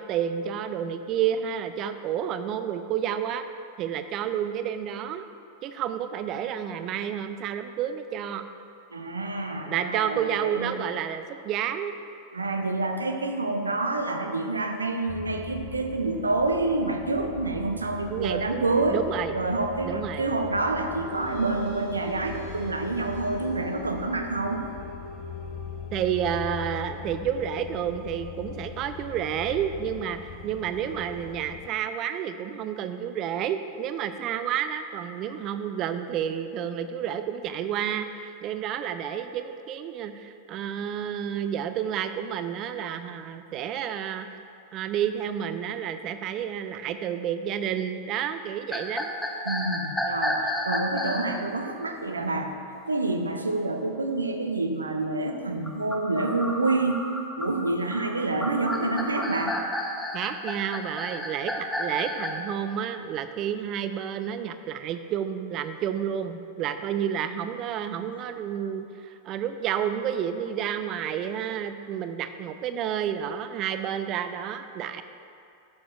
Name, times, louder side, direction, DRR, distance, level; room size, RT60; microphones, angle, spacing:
voice 1, 0.0-3.4 3.8-5.3 5.6-8.5 9.6-12.0 18.1-18.6 18.9-19.4 19.8-20.3 25.9-44.3 44.7-49.1 60.1-75.0, right 9 dB, 35° right, 10 dB, 0.5 m, -30 dB
voice 2, 8.9-10.7 12.3-19.0 19.3-24.7 49.4-52.5 52.9-57.0 57.4-59.6, right 2 dB, 75° right, 5 dB, 0.6 m, -28 dB
sound 1, 15.1-31.7, left 9 dB, 35° left, 0.4 m, -41 dB
sound 2, 20.6-31.5, right 1 dB, 60° left, 1.2 m, -43 dB
sound 3, 48.7-51.3 55.6-62.4, left 1 dB, 5° left, 0.9 m, -31 dB
13.5 x 6.8 x 2.5 m, 2.6 s
figure-of-eight pair, 90°, 0 cm